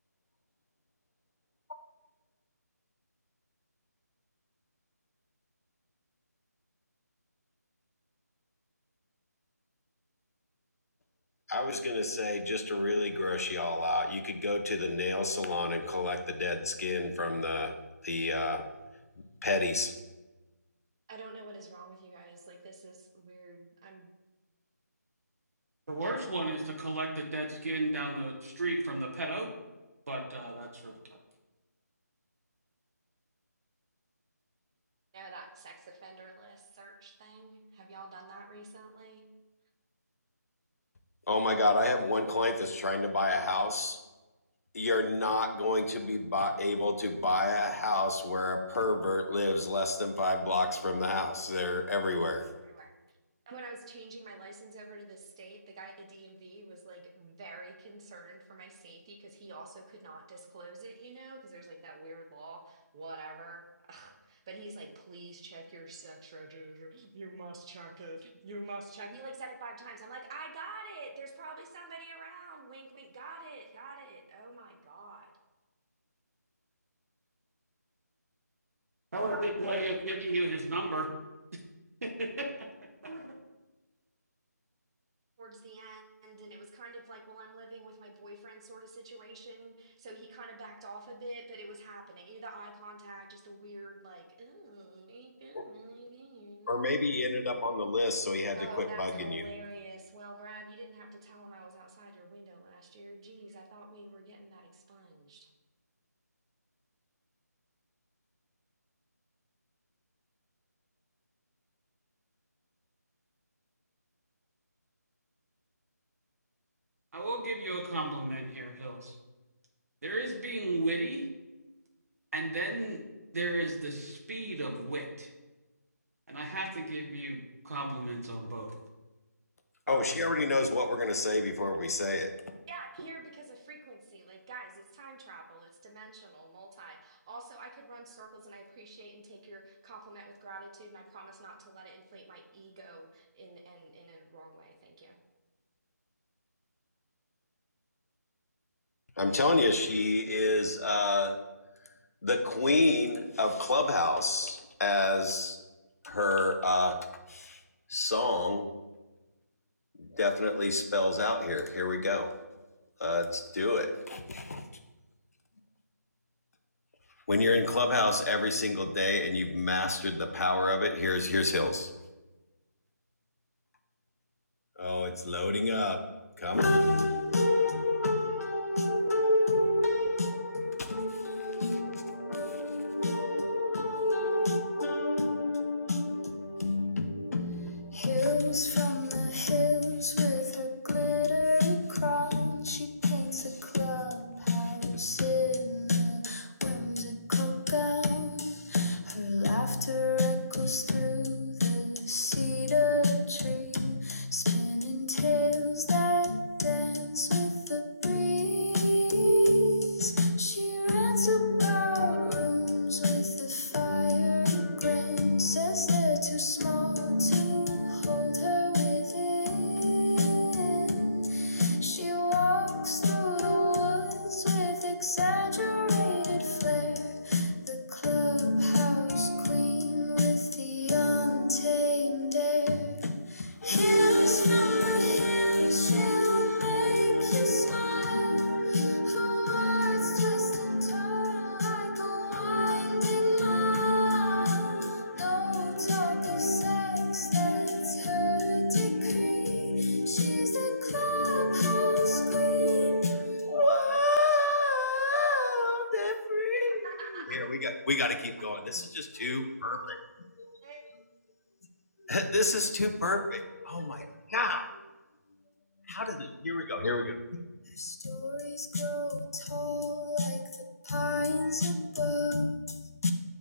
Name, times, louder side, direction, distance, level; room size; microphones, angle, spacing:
voice 1, 11.5-17.7 18.0-18.6 19.4-19.9 41.3-44.0 44.7-52.5 95.5-95.6 96.7-99.4 129.9-132.3 149.2-151.4 152.2-155.6 156.0-157.0 157.3-157.6 157.9-158.7 160.0-162.4 163.0-164.6 167.3-171.9 174.8-176.0 176.4-257.0 257.3-260.1 260.4-260.6 262.0-264.9 265.9-273.1, left 2 dB, 55° left, 0.7 m, -28 dB
voice 2, 21.1-24.1 35.1-39.3 52.6-52.9 53.5-75.3 85.4-97.7 98.5-105.5 132.7-145.2 256.8-257.4 258.6-258.7 260.6-260.8, right 2 dB, 15° right, 0.4 m, -47 dB
voice 3, 25.9-29.5 30.1-30.9 79.1-81.1 81.5-81.6 82.0-82.5 83.0-83.4 117.1-119.1 120.0-121.3 122.3-123.0 123.3-125.3 126.3-128.7 129.9-130.0, right 1 dB, 55° right, 1.1 m, -34 dB
8.1 x 3.8 x 3.5 m
figure-of-eight pair, 160°, 9 cm